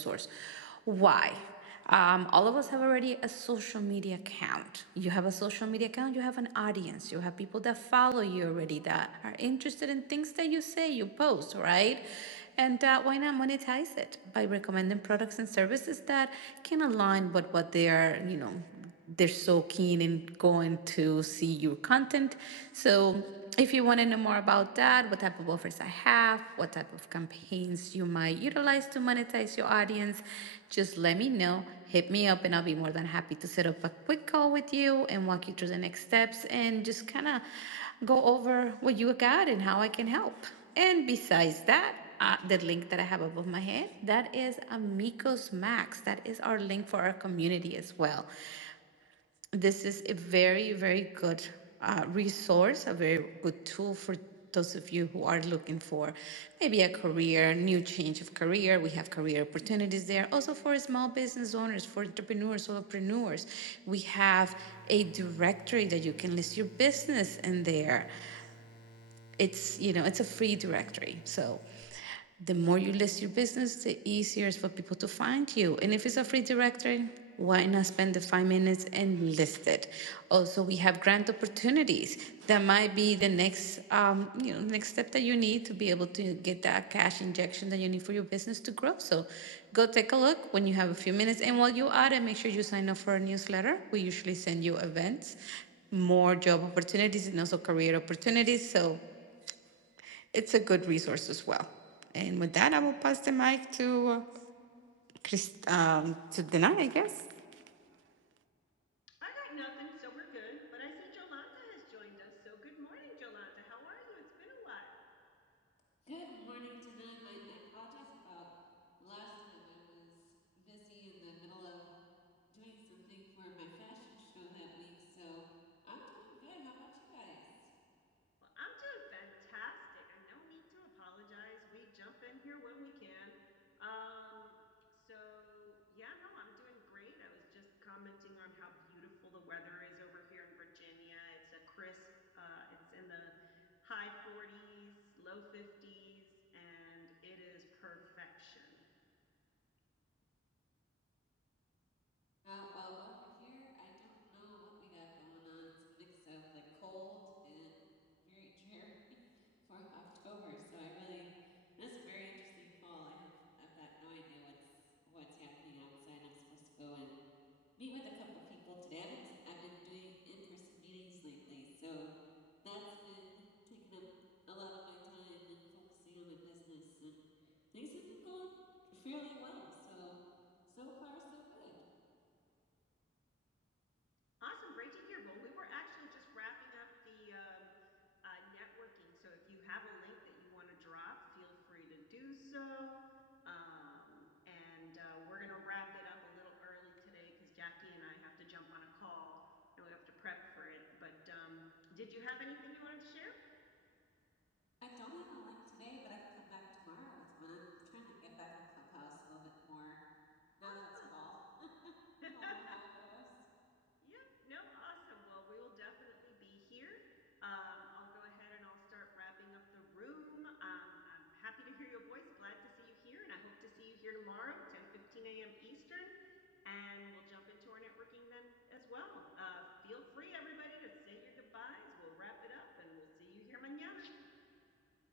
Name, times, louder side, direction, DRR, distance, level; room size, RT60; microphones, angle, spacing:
voice 1, 0.0-14.1 14.3-23.3 23.6-26.9 27.1-31.6 31.9-48.7 49.5-51.6 51.8-54.2 54.5-68.5 69.4-77.1 77.4-95.6 95.9-99.0 100.0-101.7 102.1-104.2 105.2-107.1, right 7 dB, 75° right, 18 dB, 0.3 m, -30 dB
sound 1, 64.4-71.8, equal, 55° left, 1.7 m, -55 dB
voice 2, 109.1-115.0 128.4-133.4 133.8-134.5 135.0-142.1 142.3-148.8 184.4-187.9 188.2-193.0 193.4-199.4 199.8-203.4 210.6-211.1 212.2-212.8 214.0-217.0 217.4-226.1 226.6-234.1, left 3 dB, 75° left, 3 dB, 1.3 m, -53 dB
voice 3, 116.0-118.5 119.0-121.9 122.5-125.4 125.8-127.5 152.4-157.8 158.2-158.9 159.3-163.3 163.6-164.6 165.1-167.2 167.8-172.1 172.6-174.0 174.5-178.5 178.9-180.2 180.7-181.8 204.8-210.0 210.6-212.0 212.2-213.3, left 1 dB, 35° left, -3 dB, 2.4 m, -55 dB
22.0 x 11.0 x 5.5 m, 2.6 s
head